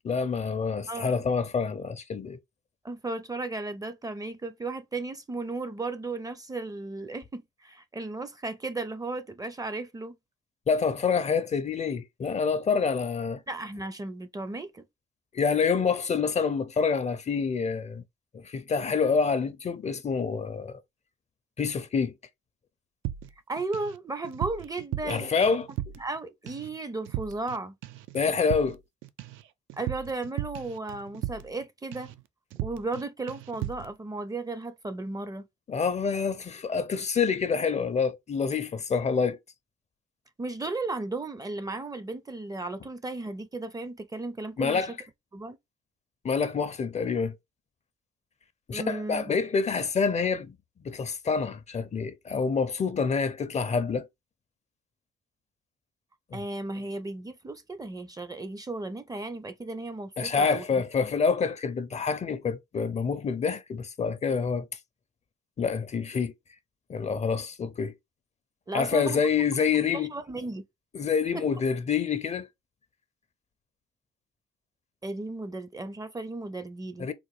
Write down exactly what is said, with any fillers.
لا ما ما آه. استحالة طبعًا أتفرّج على الأشكال ديّة. آه، فباتفرّج على ده بتاع makeup في واحد تاني اسمه نور برضه نفس ال النسخة كده اللي هو ما تبقاش عارف له. لأ طَب أتفرّج على حاجات زي دي ليه؟ لأ أنا أتفرّج على لأ إحنا عشان بتوع makeup. يعني يوم ما أفصل مثلًا أقوم متفرّج على في في بتاع حلو أوي على اليوتيوب اسمه piece of cake. أيوه باحبهم جدًا عارفاهم؟ أوي إيه دول فظاع. لأ حلو أوي. أيوه بيقعدوا يعملوا مسابقات كده، وبيقعدوا يتكلموا في موضوع في مواضيع غير هادفة بالمرّة. آه تف تفصلي كده حلوة ل لطيفة الصراحة light. مش دول اللي عندهم اللي معاهم البنت اللي على طول تايهة دي كده فاهم تتكلم كلام كل مشاكل ملك؟ ملك محسن تقريبًا. مش عارف ب إمم. بقيت بقيت أحسّها إن هي بتصطنع مش عارف ليه، أو مبسوطة إن هي تطلع هبلة. آآ ما هي بتجيب فلوس كده هي شغ دي شغلانتها يعني فأكيد إن هي مش مبسوطة أو عارف ف ففي الأول كانت كانت بتضحّكني وكانت ب باموت من الضحك، بس بعد كده اللي هو لأ أنتِ fake اللي هو خلاص أوكي. لأ أصل عارفة أنا باحبها زي زي ريم شبه منّي. زي ريم ودرديري كده؟ ريم ودرد أنا مش عارفة ريم ودرديري. ري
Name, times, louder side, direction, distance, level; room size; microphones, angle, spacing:
voice 1, 0.0-2.4 10.7-13.4 15.3-18.0 18.3-20.8 21.6-22.2 25.0-25.7 28.1-28.8 35.7-39.4 44.6-45.0 46.2-47.4 48.7-50.5 50.8-54.1 56.3-56.4 60.2-64.7 65.6-66.3 66.9-67.9 68.7-70.1 70.9-72.5 77.0-77.1, left 5 dB, 35° left, 0.5 m, -27 dB
voice 2, 0.9-1.2 2.8-10.1 13.5-14.8 23.5-25.6 26.0-27.8 29.7-32.1 32.6-35.5 40.4-45.0 45.3-45.6 48.7-49.2 56.3-60.6 61.0-61.1 68.7-69.2 69.9-70.7 71.3-71.4 75.0-77.1, right 2 dB, 20° right, 0.5 m, -35 dB
sound 1, 23.0-24.0 24.2-26.2 26.5-26.8 27.0-27.6 27.8-31.6 31.9-32.2 32.5-33.0 33.3-33.9, right 13 dB, 85° right, 0.4 m, -36 dB
3.8 x 2.1 x 3.1 m
cardioid pair, 90°, 20 cm